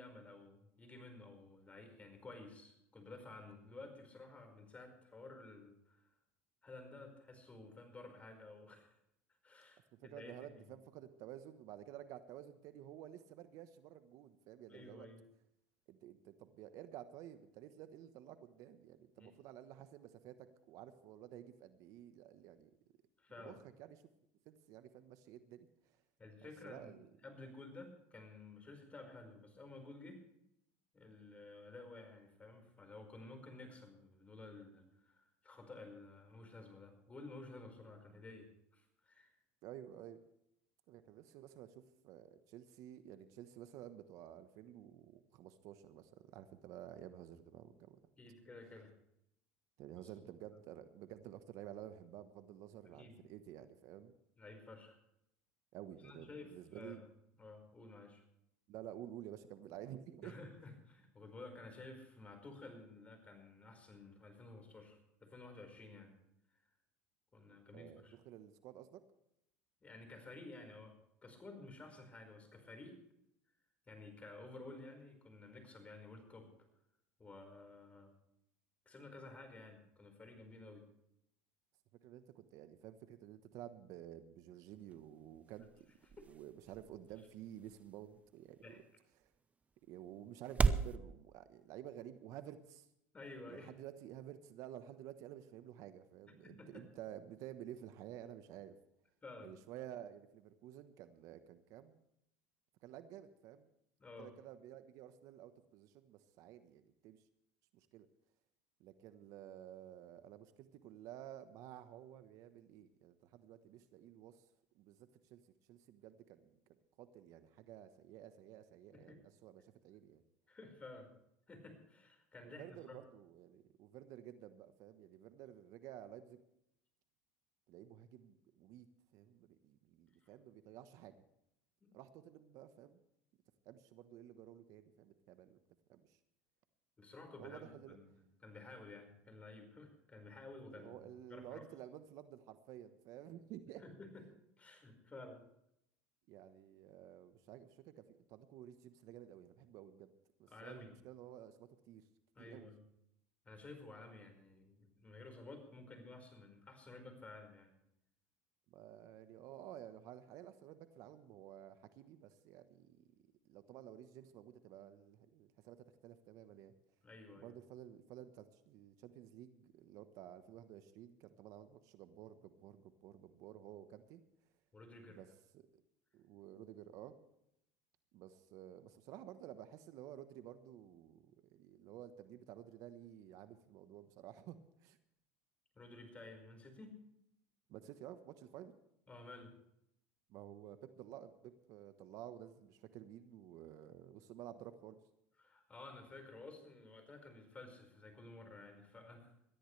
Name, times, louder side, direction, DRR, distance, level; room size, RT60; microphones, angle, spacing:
voice 1, 0.0-6.0 6.6-9.0 9.4-10.7 14.7-15.2 19.2-19.3 23.2-23.6 26.2-26.9 27.2-30.2 30.9-39.4 48.2-48.9 53.0-53.2 54.4-55.0 56.0-57.1 57.4-58.2 60.2-66.1 67.3-68.2 69.8-73.0 73.9-76.5 77.2-78.1 78.8-80.8 88.6-88.8 93.1-93.7 96.4-96.8 99.2-99.5 104.0-104.3 118.9-119.2 120.5-121.1 121.5-123.0 130.2-130.3 131.8-131.9 137.0-141.0 141.3-141.6 143.8-144.2 144.6-145.4 150.5-151.0 152.3-152.8 153.4-157.8 167.0-167.5 174.7-175.2 185.7-187.0 189.1-189.5 195.4-199.4, left 2 dB, 20° left, 5 dB, 5.0 m, -54 dB
voice 2, 10.0-15.1 15.9-22.7 23.4-24.0 24.4-25.7 26.4-27.1 39.6-40.2 40.9-48.0 49.8-54.1 55.7-57.0 58.7-60.3 67.7-69.0 82.0-85.9 86.3-88.8 89.2-89.3 89.9-92.9 93.5-98.8 99.4-101.9 102.8-103.7 104.2-107.2 107.7-108.1 108.8-114.4 114.7-115.4 115.7-116.5 117.0-120.2 122.4-126.4 127.7-128.9 129.1-131.2 131.9-133.0 133.6-135.6 135.9-136.2 137.4-138.0 140.7-143.8 146.3-150.1 150.4-152.0 152.4-152.7 158.7-163.1 163.4-166.7 167.3-174.2 175.1-175.3 175.5-175.7 176.1-177.1 178.1-185.0 187.7-188.7 190.3-195.0, right 11 dB, 60° right, 10 dB, 1.2 m, -53 dB
sound 1, 84.7-91.0, right 5 dB, 20° right, 0.8 m, -40 dB
22.0 x 14.5 x 3.3 m, 0.77 s
supercardioid pair, 100°, 6 cm